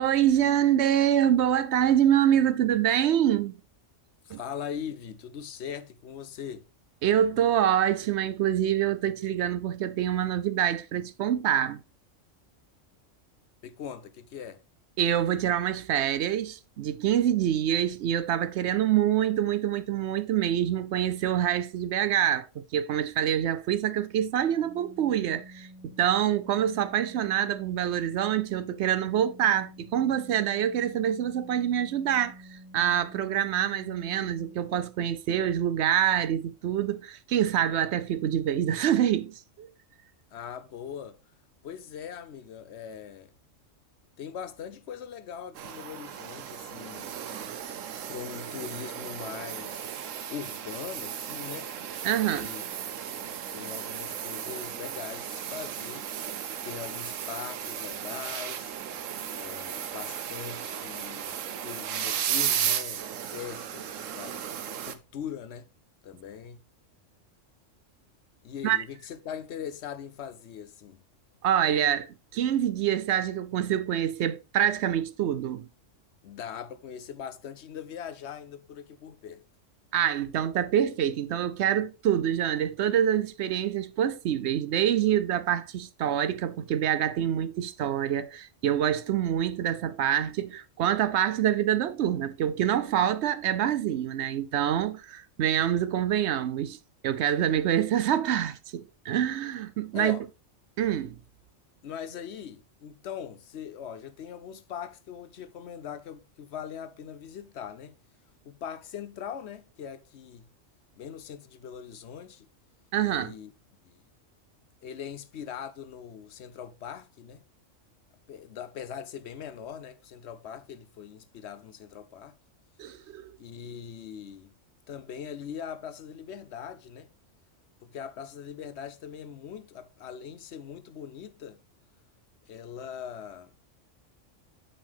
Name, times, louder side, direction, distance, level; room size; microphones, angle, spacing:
voice 1, 0.0-3.6 4.3-4.4 7.0-11.8 15.0-25.7 26.0-39.7 52.0-52.5 68.6-68.8 71.4-75.7 79.9-96.8 97.0-100.2 100.8-101.1 112.9-113.3 122.8-123.2, right 10 dB, 70° right, 0.8 m, -26 dB
voice 2, 4.2-6.7 13.6-14.6 40.3-41.2 41.6-43.3 44.2-47.1 48.1-49.9 50.3-51.7 52.2-52.7 53.5-56.1 56.6-58.8 59.3-64.5 64.8-65.7 66.0-66.6 68.4-71.0 76.2-79.4 99.9-100.2 101.8-108.0 108.4-110.5 111.0-112.5 113.0-113.5 113.8-114.0 114.8-117.4 118.3-122.4 123.4-124.5 124.9-127.1 127.8-131.6 132.4-133.5, left 8 dB, 65° left, 0.9 m, -41 dB
Organ, 24.4-35.0, equal, 10° right, 0.9 m, -50 dB
sound 1, 45.5-65.0, right 9 dB, 85° right, 1.1 m, -35 dB
8.7 x 5.5 x 3.4 m
omnidirectional pair, 1.3 m